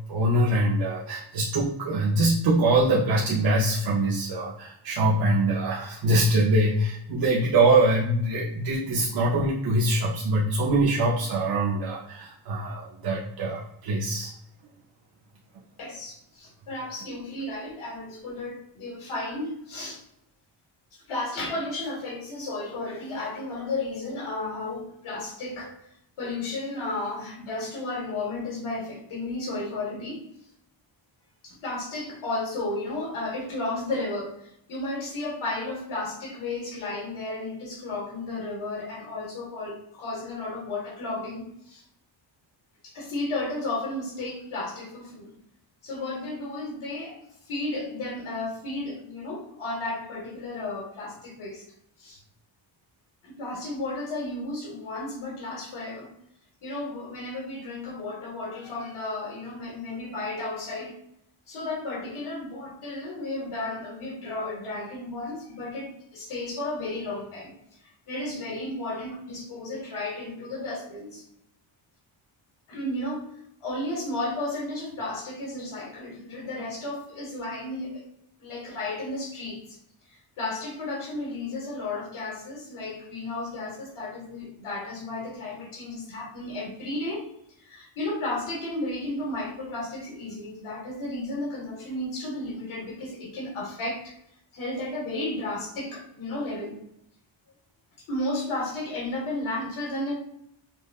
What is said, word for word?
owner and uh, just took uh, just took all the plastic bags from his uh, shop and uh, just uh, they they did all uh, they did this not only to his shops but so many shops around uh, uh, that uh, place. Yes, you're absolutely right. And so that they would find plastic pollution affects the soil quality. I think one of the reason uh, how plastic pollution uh, does to our environment is by affecting the soil quality. Plastic also, you know, uh, it clogs the river. You might see a pile of plastic waste lying there, and it is clogging the river and also call, causing a lot of water clogging. Sea turtles often mistake plastic for food, so what they do is they feed them uh, feed you know on that particular uh, plastic waste. Plastic bottles are used once but last forever. You know, wh- whenever we drink a water bottle from the, you know, when, when we buy it outside, so that particular bottle we've done we've draw, drank it once, but it stays for a very long time. And it is very important to dispose it right into the dustbins. You know, only a small percentage of plastic is recycled. The rest of is lying like right in the streets. Plastic production releases a lot of gases like greenhouse gases. That is the that is why the climate change is happening every day. You know, plastic can break into microplastics easily. That is the reason the consumption needs to be limited, because it can affect health at a very drastic, you know, level. Most plastic end up in landfills and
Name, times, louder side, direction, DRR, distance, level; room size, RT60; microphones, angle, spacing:
voice 1, 0.1-14.4, right 2 dB, 50° right, -4 dB, 0.5 m, -23 dB
voice 2, 15.8-20.0 21.1-25.7 26.2-30.2 31.4-41.8 42.8-45.4 45.8-47.2 47.5-51.6 52.0-52.2 53.2-56.1 56.6-60.9 61.5-67.6 67.8-71.2 72.7-73.3 73.6-78.1 78.4-79.8 80.1-87.3 87.6-94.1 94.5-96.8 98.1-100.1, left 2 dB, 85° left, -1 dB, 1.5 m, -33 dB
5.3 x 2.1 x 2.3 m, 0.76 s
wide cardioid pair, 180°, 48 cm